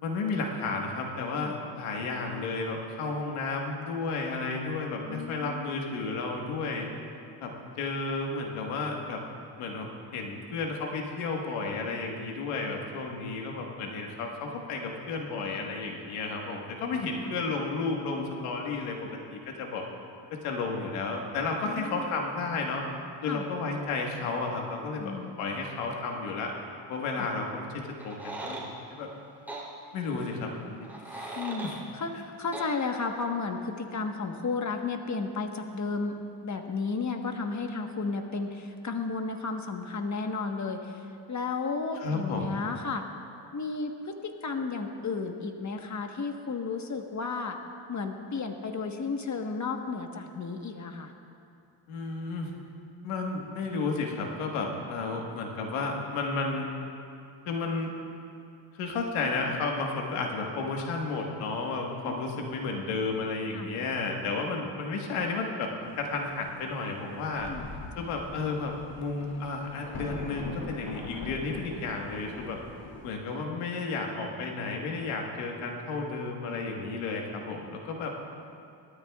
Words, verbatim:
มันไม่มีหลักฐานอะครับ แต่ว่าหลายอย่างเลยแบบเข้าห้องน้ำด้วยอะไรด้วยแบบไม่ค่อยรับมือถือเราด้วยแบบเจอเหมือนกับว่าแบบเหมือนแบบเห็นเพื่อนเขาไปเที่ยวบ่อยอะไรอย่างงี้ด้วยแบบช่วงนี้ก็แบบเหมือนเห็นเขาเขาก็ไปกับเพื่อนบ่อยอะไรอย่างงี้อะครับผมแต่ก็ไม่เห็นเพื่อนลงรูปลง Story อะไรปกติก็จะบอกก็จะลงอยู่แล้วแต่เราก็ให้เขาทำได้เนาะคือเราก็ค่ะไว้ใจเขาอะครับเราก็เลยแบบอืมปล่อยให้เขาทำอยู่แล้วเพราะเวลาเราก็ที่จะตรงกันด้วยผมก็แบบ ไม่รู้สิครับอืมเข้าเข้าใจเลยค่ะพอเหมือนพฤติกรรมของคู่รักเนี่ยเปลี่ยนไปจากเดิมแบบนี้เนี่ยก็ทำให้ทางคุณเนี่ยเป็นกังวลในความสัมพันธ์แน่นอนเลยแล้วครับผมอย่างเงี้ยค่ะมีพฤติกรรมอย่างอื่นอีกไหมคะที่คุณรู้สึกว่าเหมือนเปลี่ยนไปโดยสิ้นเชิงนอกเหนือจากนี้อีกอะค่ะอืมมันไม่รู้สิครับก็แบบเอ่อเหมือนกับว่ามันมันคือมันคือเข้าใจนะครับบางคนก็อาจจะแบบโพรโมชันหมดเนาะแบบความรู้สึกไม่เหมือนเดิมอะไรอย่างเงี้ยแต่ว่ามันมันไม่ใช่นี่มันแบบกะทันหันไปหน่อยผมว่าอืมคือแบบเออแบบงงอ่าอาเดือนหนึ่งก็เป็นอย่างงี้อีกเดือนนี้เป็นอีกอย่างเลยคือแบบเหมือนกับว่าไม่ได้อยากออกไปไหนไม่ได้อยากเจอกันเท่าเดิมอะไรอย่างงี้เลยครับผมแล้วก็แบบ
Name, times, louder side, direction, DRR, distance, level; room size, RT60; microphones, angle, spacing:
voice 1, 0.0-6.9 7.4-9.2 9.6-19.9 20.3-22.8 23.2-26.5 26.9-29.1 29.9-31.7 32.1-32.2 42.0-42.5 51.9-52.5 53.0-56.7 57.4-58.0 58.7-65.7 66.0-67.5 68.0-72.6 73.0-78.1, left 3 dB, 85° left, 1 dB, 1.7 m, -32 dB
voice 2, 5.1-6.5 17.2-17.3 21.6-22.1 23.3-23.5 25.0-25.5 27.1-27.3 31.4-43.1 43.5-47.6 47.9-51.1 62.0-62.2 63.5-63.7 67.3-67.7 68.0-68.1, left 4 dB, 35° left, 5 dB, 1.4 m, -33 dB
sound 1, 28.0-28.7 29.5-29.6 30.8-31.8 32.5-32.7, right 2 dB, 5° right, 3.3 m, -38 dB
Thunder, 67.0-67.1 67.4-73.1, left 2 dB, 50° left, 2.6 m, -41 dB
18.0 x 13.0 x 2.4 m, 2.5 s
supercardioid pair, 65°, 49 cm